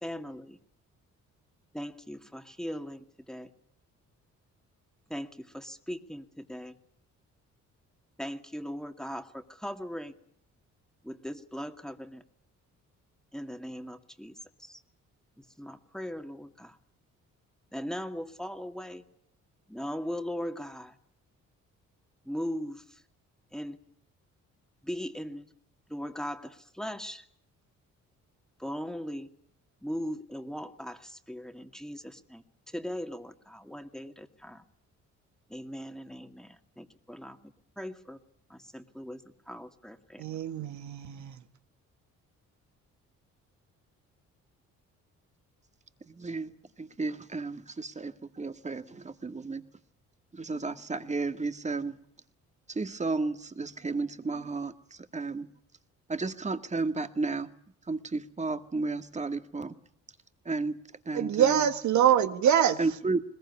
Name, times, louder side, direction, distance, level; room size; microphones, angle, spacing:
voice 1, 0.0-0.6 1.7-3.5 5.1-6.8 8.2-10.1 11.0-12.2 13.3-14.8 15.4-16.8 17.7-19.0 19.7-21.0 22.2-23.0 23.5-23.8 24.8-25.5 25.9-27.3 28.6-29.3 29.8-34.6 35.5-38.2 38.5-40.2, equal, ahead, 2.3 m, -39 dB
voice 2, 40.2-41.4 61.1-62.8, right 9 dB, 70° right, 1.6 m, -24 dB
voice 3, 46.1-46.5 46.8-49.6 50.3-52.0 52.7-55.5 56.1-57.5 57.9-59.8 60.5-60.8 61.1-61.7 62.8-63.2, right 3 dB, 25° right, 2.0 m, -33 dB
21.0 x 21.0 x 9.6 m
cardioid pair, 90°, 30 cm